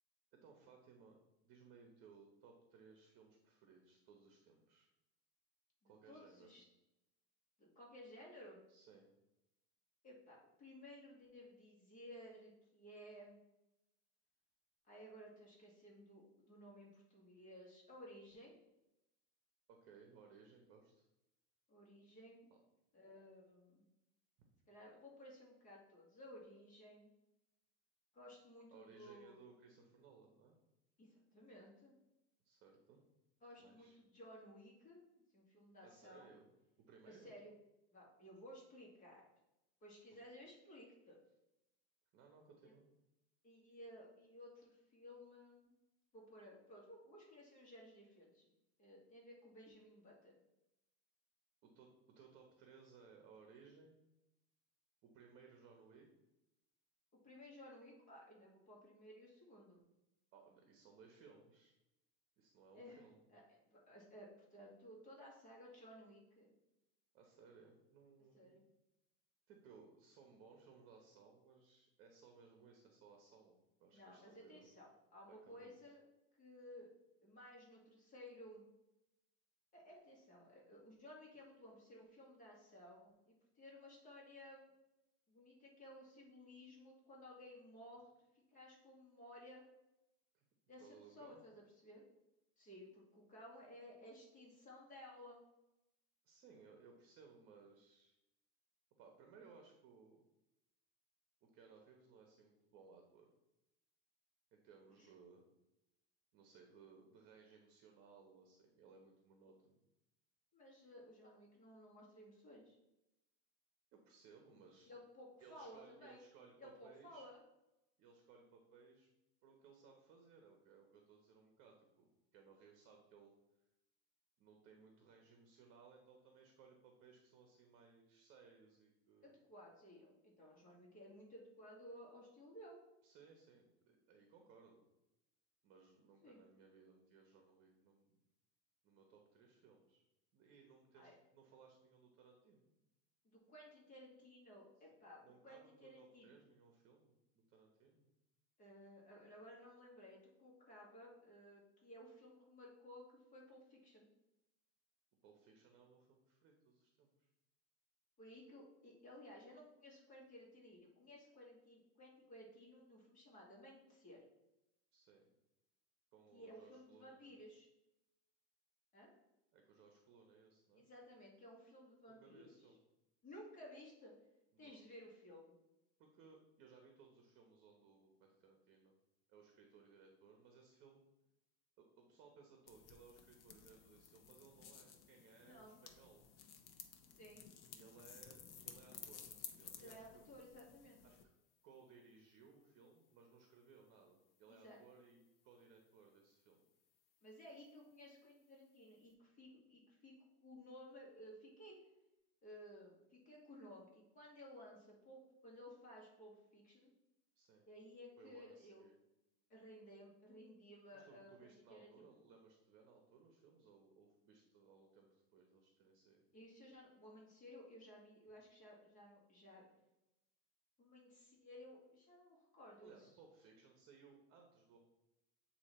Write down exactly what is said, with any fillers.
Então, Fátima, diz-me aí o teu top três filmes preferidos de todos os tempos. De Qualquer todos género. os. De qualquer género? Sim. Epá, o primeiro devo dizer que é. Ai, agora estou a esquecer-me do, do nome em português. A Origem. Ok, Origem, gosto. Origem. hum, Se calhar vou pôr assim um bocado todos. A Origem. Gosto A muito Origem é do. do Christopher Nolan, não é? Exatamente. Certo. Gosto muito Mas, de John Wick, assim, um filme de a ação. sério? O A primeiro? sério. Vá, eu vou explicar. Depois, se O- quiseres, eu explico-te. Não, não, continua. E, eh, e outro filme. Vou pôr. a- Pronto, vou, vou escolher assim uns géneros diferentes. Eh, tem a ver com Benjamin Button. O, to- o teu top três é A Origem, o primeiro John Wick. O primeiro John Wick. Ah, ainda vou para o primeiro e o segundo. Oh, isso são dois filmes. Isso não é um É, filme. é, é, é, portanto, toda a saga de John Wick. A sério? A Não. sério. Tipo, eu, são bons filmes de ação, mas é só mesmo isso, é só ação. Eu acho que a Não, mas história atenção. Há uma peca muito. coisa que mais no terceiro. É, é, atenção. é, é, O John Wick é muito bom por ser um filme de ação e por ter uma história bonita que é o simbolismo de quando alguém morre, tu ficas com a memória dessa Do, do pessoa, cão? estás a perceber? Sim, porque o cão é é a extinção dela. Sim, eu, eu percebo, mas. Opa, primeiro eu acho que o, o Keanu Reeves não é assim muito bom ator. Em termos de, não sei, de, de range emocional ou assim. Ele é muito monótono. Mas eh, o John Wick não, não mostra emoções. Eu percebo, E mas ele pouco ele fala escolhe, ele também. escolhe Ele pouco papéis, fala. ele escolhe papéis para o que ele sabe fazer. É o que, é o que eu estou a dizer um bocado. Tipo, o Keanu Reeves sabe que ele não tem muito range emocional, então também escolhe papéis que são assim mais sérios e que. Adequados a ele. Então, o John Wick é muito adequado ao, ao estilo dele. Sim, sim, aí concordo. Mas nunca Sim. na minha vida metia John Wick no, no meu top três filmes. E não meteste, Ai, não falaste nenhum do Tarantino. do Quentin Tarantino. Epá, o Não cabe Quentin no teu top Tarantino. três nenhum filme do Tarantino? eh, agora não me lembrei. Tu colocava eh, que é o filme que me marcou, que foi Pulp Fiction. O Pulp Fiction é o meu filme preferido de todos os tempos. Foi aí que eu. e, Aliás, eu não conheço o Quentin Tarantino aí. Eu conheço o Quentin, Quentin Tarantino de um filme chamado Amanhecer, Sim, com que o é um George filme de Clooney, não vampiros. Hã? é? É com o George Clooney esse, não é? Exatamente, que é um filme de Nunca vi esse vampiros. filme. Nunca viste? Tens de Não. ver o filme. Porque eu já vi todos os filmes onde o Quentin Tarantino é o escritor e diretor, mas esse filme, o, o pessoal pensa todo que ele é o escritor e diretor desse filme, mas ele não é. Quem é é o Não, espanhol. sim. E ele é, ele é ator nesse filme. E Ele é acho que, ator, exatamente. acho que co-dirigiu o filme, mas não escreveu nada. Ele é Exato. ator e co-diretor desse filme. Mas é aí que eu conheço o Quentin Tarantino e que fico, e que fico com o nome. eh, fiquei, eh, fiquei com o nome. E quando ele lança, Pulp, quando ele faz Pulp Fiction, Sim, aí é foi que o ano a eu seguir. rendi- rendi-me Mas tu, a tu viste Quentin na altura? Tarantino. Lembras-te de ver na altura os filmes? Ou, ou viste algum tempo depois deles terem saído? E se eu já, o Amanhecer, eu, eu já vi, eu acho que já, já, não- já, o Amanhecer, eu já não me recordo. Eu, Aliás, o Pulp Fiction saiu antes do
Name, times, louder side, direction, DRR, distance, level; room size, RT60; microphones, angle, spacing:
voice 1, 0.3-1.1 1.4-4.9 5.8-6.5 8.7-9.1 19.7-21.1 22.5-22.6 28.7-30.5 32.4-33.0 33.6-34.0 35.8-36.5 36.8-37.3 42.1-42.9 51.6-54.0 55.0-56.1 60.3-61.7 62.4-63.3 67.1-68.6 69.5-74.7 75.3-75.8 90.3-90.4 90.8-91.4 96.2-98.1 99.0-100.2 101.4-103.3 104.5-105.4 106.3-109.8 113.9-114.9 115.4-117.2 118.0-119.1 119.4-123.3 124.4-129.3 133.0-134.9 135.6-138.1 138.8-140.0 140.3-142.7 145.2-148.0 155.2-157.3 164.9-165.3 166.1-167.3 169.5-170.8 172.1-172.8 174.5-174.8 176.0-178.9 179.3-181.1 181.8-186.2 187.7-190.2 191.0-191.2 191.6-195.2 195.4-196.6 207.3-207.6 208.2-208.9 210.9-216.2 222.8-224.8, right 5 dB, 45° right, 2 dB, 1.0 m, -63 dB
voice 2, 5.8-6.6 7.6-8.6 10.0-13.4 14.9-18.5 21.7-22.5 22.9-23.9 24.7-27.1 28.1-29.4 31.0-31.9 33.4-35.0 35.3-36.3 37.1-37.5 37.9-39.2 39.8-41.2 42.6-42.7 43.4-45.7 46.1-48.5 48.8-50.3 57.2-59.8 62.7-63.0 63.3-63.4 63.7-66.5 68.4-68.6 73.9-76.0 76.4-76.9 77.2-78.6 79.7-84.7 85.3-88.1 88.5-89.6 90.7-92.0 92.6-95.4 105.0-105.1 110.5-112.8 114.9-116.2 116.6-117.4 129.2-132.8 136.2-136.4 140.9-141.1 143.2-146.4 148.6-154.0 158.2-164.2 166.3-167.7 168.9-169.1 170.7-172.5 173.2-174.1 174.6-175.6 185.4-185.8 187.1-187.4 189.8-191.0 194.5-194.8 197.2-200.1 200.4-201.7 202.4-206.9 207.7-208.8 209.5-212.1 216.3-219.7 220.8-223.1, equal, 25° left, -3 dB, 1.9 m, -57 dB
sound 1, 182.7-191.3, left 8 dB, 70° left, 0.9 m, -56 dB
8.3 x 2.9 x 4.3 m, 0.90 s
supercardioid pair, 150°, 30 cm